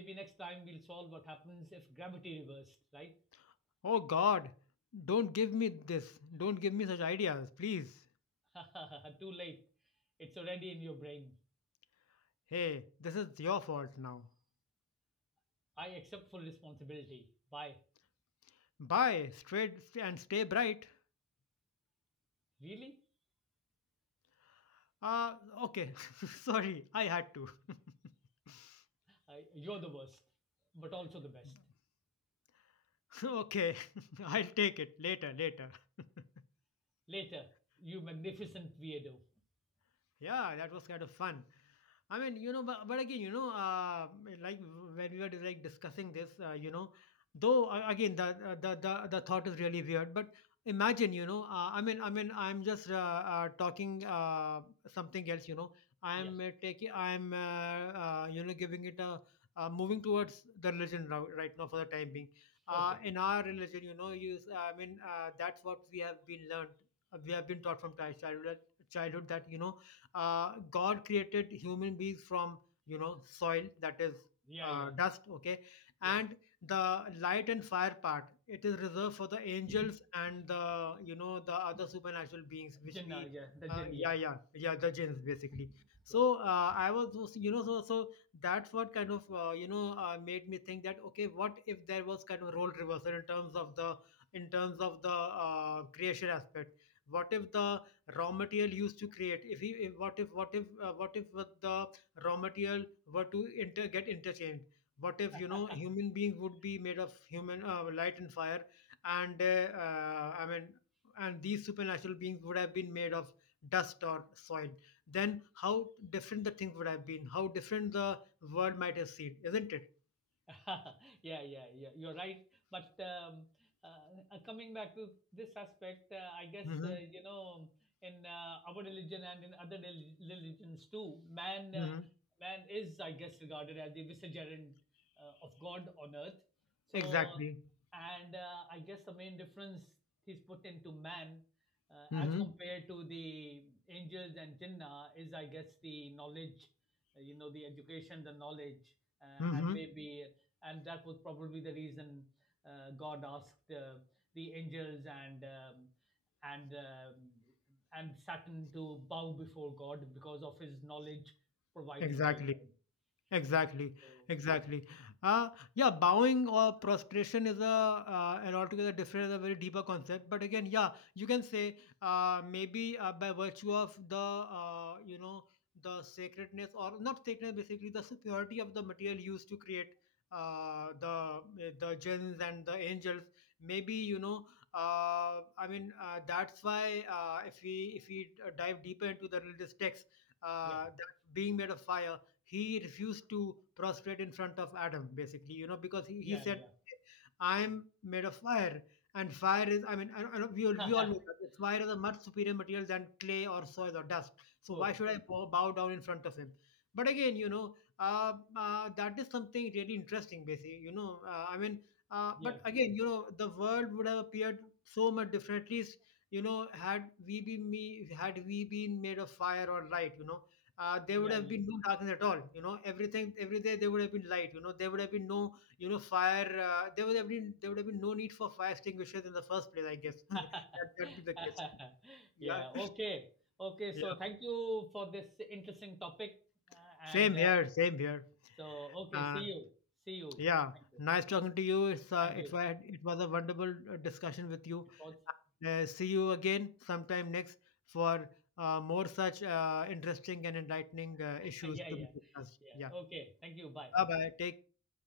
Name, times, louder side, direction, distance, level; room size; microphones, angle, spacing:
voice 1, 0.0-3.1 8.5-9.6 10.2-11.3 15.8-17.2 17.5-17.8 22.6-23.0 29.1-30.2 30.7-31.5 37.1-37.5 37.8-39.2 56.2-56.3 62.7-62.8 74.5-74.9 76.0-76.2 79.6-79.9 82.8-84.1 85.5-85.6 86.1-86.2 105.3-105.8 120.5-127.7 128.0-131.9 132.4-134.7 135.2-136.3 136.9-137.4 137.9-139.9 140.3-141.4 141.9-146.7 147.1-148.8 149.2-150.3 150.6-152.2 152.6-154.0 154.3-155.9 156.4-157.5 157.9-161.3 161.7-162.7 164.0-164.3 190.6-190.8 196.2-196.7 200.8-201.1 204.7-204.9 212.4-212.6 221.2-221.5 230.3-230.7 231.0-233.3 233.6-236.3 236.7-237.6 238.6-239.7 240.1-240.4 242.2-242.5 245.0-245.1 251.4-252.3 252.6-253.9, right 1 dB, ahead, 1.1 m, -47 dB
voice 2, 3.8-4.5 4.9-7.9 12.5-14.2 18.8-20.9 25.0-27.5 28.5-28.8 33.1-35.8 40.2-41.4 42.1-46.9 47.3-50.3 50.7-54.7 54.9-55.7 56.0-59.2 59.6-62.3 62.7-66.7 67.1-68.6 68.9-72.6 72.9-74.2 74.6-76.4 76.6-83.2 83.7-85.7 86.1-94.0 94.3-96.7 97.1-104.6 105.0-108.7 109.0-110.7 111.1-113.3 113.7-114.8 115.1-119.9 126.6-127.0 131.7-132.1 136.9-137.6 142.1-142.5 149.4-149.8 162.0-162.5 163.3-175.4 175.8-179.9 180.3-183.2 183.6-184.4 184.7-190.0 190.4-192.2 192.5-196.6 197.1-198.8 199.1-201.2 201.6-204.3 204.6-206.5 206.9-211.8 212.1-216.0 216.3-220.4 220.8-230.4 230.8-231.4 232.4-232.8 234.0-234.1 237.1-238.3 239.1-239.4 240.4-240.7 241.0-245.0 245.6-247.5 247.9-252.1 252.4-252.9 253.9-254.6, left 6 dB, 80° left, 0.4 m, -36 dB
7.5 x 5.1 x 5.4 m
head